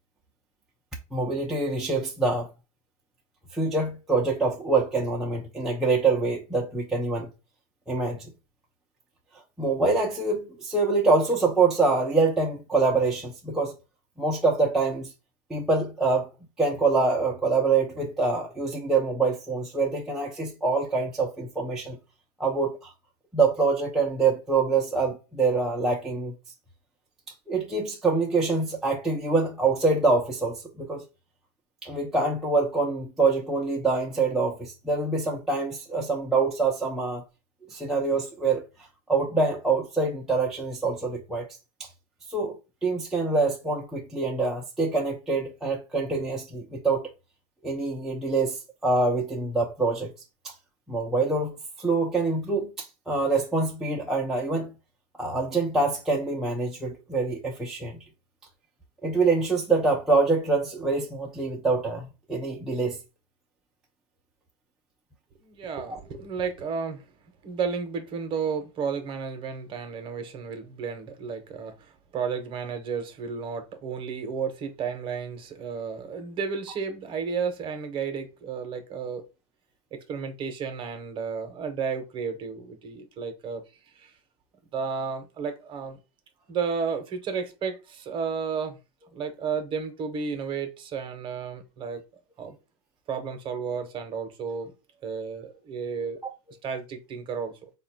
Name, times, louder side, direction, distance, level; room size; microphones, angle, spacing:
voice 1, 1.1-2.5 3.5-7.3 7.9-8.3 9.6-13.7 14.2-15.1 15.5-16.3 16.6-22.0 22.4-22.9 23.3-26.3 27.5-31.0 31.8-37.2 37.7-38.6 39.1-41.5 41.8-41.9 42.3-42.6 42.8-47.1 47.6-50.1 50.4-50.5 50.9-54.7 55.2-58.0 59.0-63.0, right 3 dB, ahead, 0.4 m, -25 dB
voice 2, 65.4-67.1 67.4-79.2 79.9-83.6 83.9-84.1 84.7-86.0 86.5-88.8 89.1-92.0 92.4-92.6 93.1-94.7 95.0-96.2 96.6-97.7, right 6 dB, 25° right, 0.8 m, -32 dB
4.0 x 2.2 x 4.0 m
supercardioid pair, 140°, 19 cm